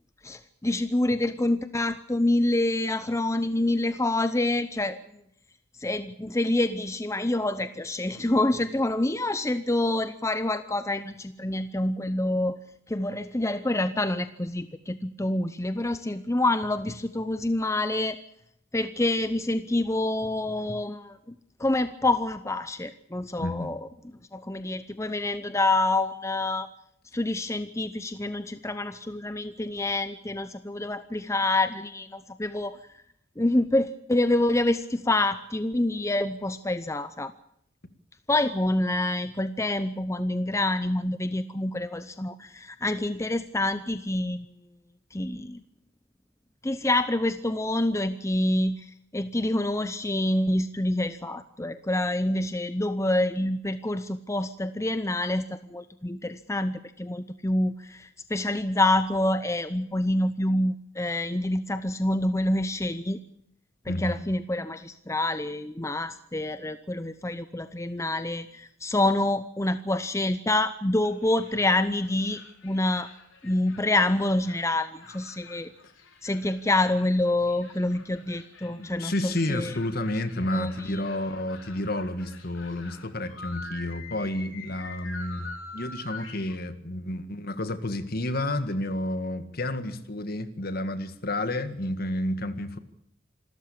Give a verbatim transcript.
diciture del contratto, mille acronimi, mille cose, cioè se, sei lì e dici, ma io cos'è che ho scelto? Ho scelto economia o ho scelto di fare qualcosa che non c'entra niente con quello che vorrei studiare? Poi in realtà non è così perché è tutto utile, però sì, il primo anno l'ho vissuto così male perché mi sentivo come poco capace, non so, non so come dirti. Poi venendo da un eh, studi scientifici che non c'entravano assolutamente niente, non sapevo dove applicarli, non sapevo mm, perché li avevo, li avessi fatti, quindi è un po' spaesata. Poi con, eh, col tempo, quando ingrani, quando vedi che comunque le cose sono anche interessanti, ti, ti- ti si apre questo mondo e ti, e ti riconosci negli studi che hai fatto. Ecco, la- invece dopo il percorso post triennale è stato molto più interessante perché è molto più specializzato, è un pochino più eh, indirizzato secondo quello che scegli, perché alla fine poi la magistrale, il master, quello che fai dopo la triennale sono una tua scelta dopo tre anni di una- un preambolo generale. Non so se, se ti è chiaro quello, quello che ti ho detto, cioè non Sì, so sì, se... assolutamente, ma ti dirò, ti dirò, l'ho visto, l'ho visto parecchio anch'io. Poi la- io diciamo che mm, una cosa positiva del mio piano di studi della magistrale in, in campo informatico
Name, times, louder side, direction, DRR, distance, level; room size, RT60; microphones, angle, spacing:
voice 1, 0.2-5.0 5.8-12.6 12.9-18.2 18.7-21.3 21.6-23.8 24.3-26.7 27.1-32.8 33.4-37.3 38.3-44.5 45.1-45.6 46.6-63.2 63.9-73.1 73.4-75.7 76.2-79.7 80.5-81.0, left 1 dB, 15° left, 12 dB, 0.8 m, -27 dB
voice 2, 23.4-23.7 63.9-64.2 78.8-92.8, left 1 dB, 50° left, 11 dB, 1.8 m, -30 dB
sound 1, 71.0-86.6, left 3 dB, 90° left, 4.3 m, -46 dB
26.5 x 13.5 x 8.6 m, 0.74 s
head